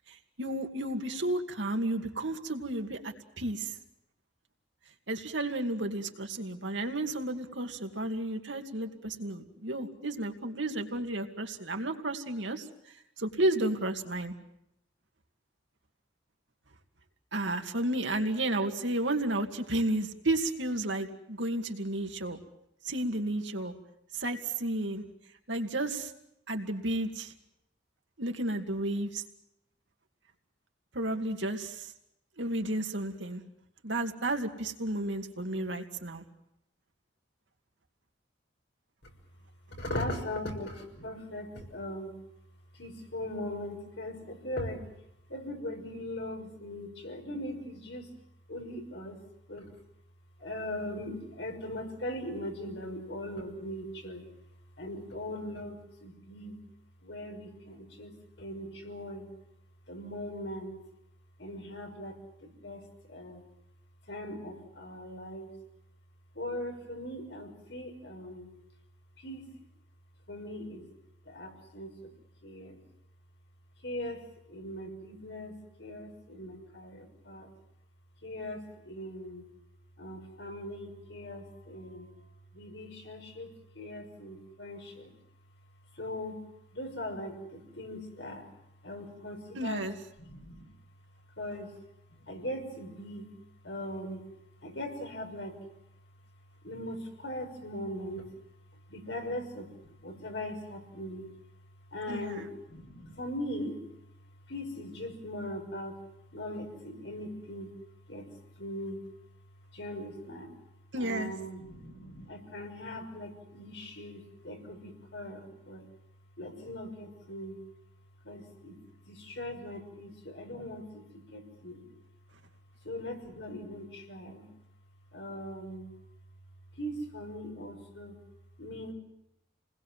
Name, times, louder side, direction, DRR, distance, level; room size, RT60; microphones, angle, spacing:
voice 1, 0.1-3.8 5.1-12.7 13.2-14.3 17.3-22.4 22.8-23.7 24.1-25.0 25.5-26.1 26.5-27.3 28.2-29.2 30.9-31.9 32.4-33.4 33.8-36.2 89.5-89.9 102.1-102.5 110.9-111.3, right 1 dB, 75° right, 4 dB, 2.5 m, -32 dB
voice 2, 39.7-42.1 42.8-44.8 45.3-48.1 48.5-49.2 49.5-49.7 50.4-54.2 54.8-56.6 57.0-58.1 58.4-59.3 59.9-60.7 61.4-62.2 62.4-62.8 63.1-63.4 64.1-65.5 66.3-68.5 69.2-69.5 70.3-70.9 71.3-72.1 72.4-72.8 73.8-74.2 74.5-75.5 75.8-77.5 78.2-79.4 80.0-82.1 82.5-85.1 86.0-86.4 86.7-88.4 88.8-89.9 90.2-90.7 91.4-91.7 92.3-93.3 93.6-94.2 94.6-95.5 96.6-98.3 98.9-99.7 100.0-101.3 101.9-103.8 104.5-106.0 106.3-107.7 108.1-108.3 108.6-109.0 109.7-110.5 110.9-115.8 116.4-117.6 118.2-118.8 119.1-121.9 122.8-124.5 125.1-125.9 126.8-128.2 128.6-128.9, left 1 dB, 65° left, 3 dB, 5.9 m, -40 dB
29.0 x 20.5 x 7.5 m, 0.80 s
head